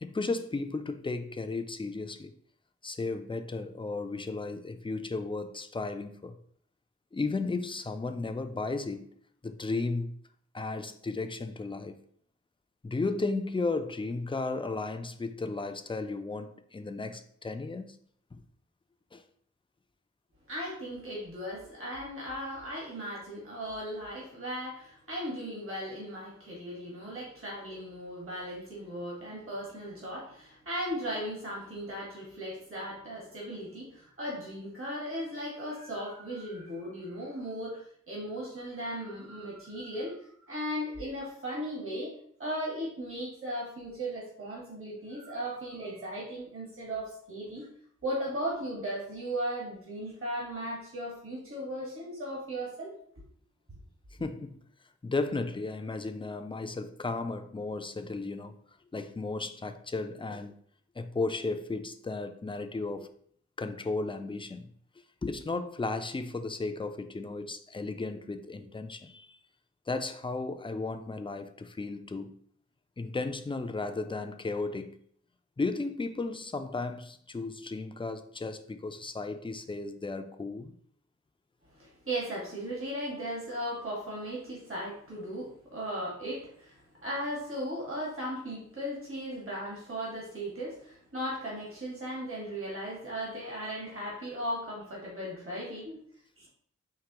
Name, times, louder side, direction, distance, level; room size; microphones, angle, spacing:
voice 1, 0.0-2.3 2.8-6.4 7.1-9.1 9.4-10.1 10.5-12.0 12.8-18.0 18.3-18.4 19.1-19.2 54.2-54.6 55.0-58.5 58.9-60.5 61.0-63.1 63.6-64.7 65.2-69.4 69.9-72.4 73.0-75.0 75.6-80.7, left 3 dB, 20° left, 0.4 m, -34 dB
voice 2, 20.5-42.1 42.4-47.7 48.0-52.9 81.7-96.0 96.4-96.5, equal, 45° right, 1.5 m, -37 dB
4.7 x 2.9 x 2.9 m
wide cardioid pair, 55°, 29 cm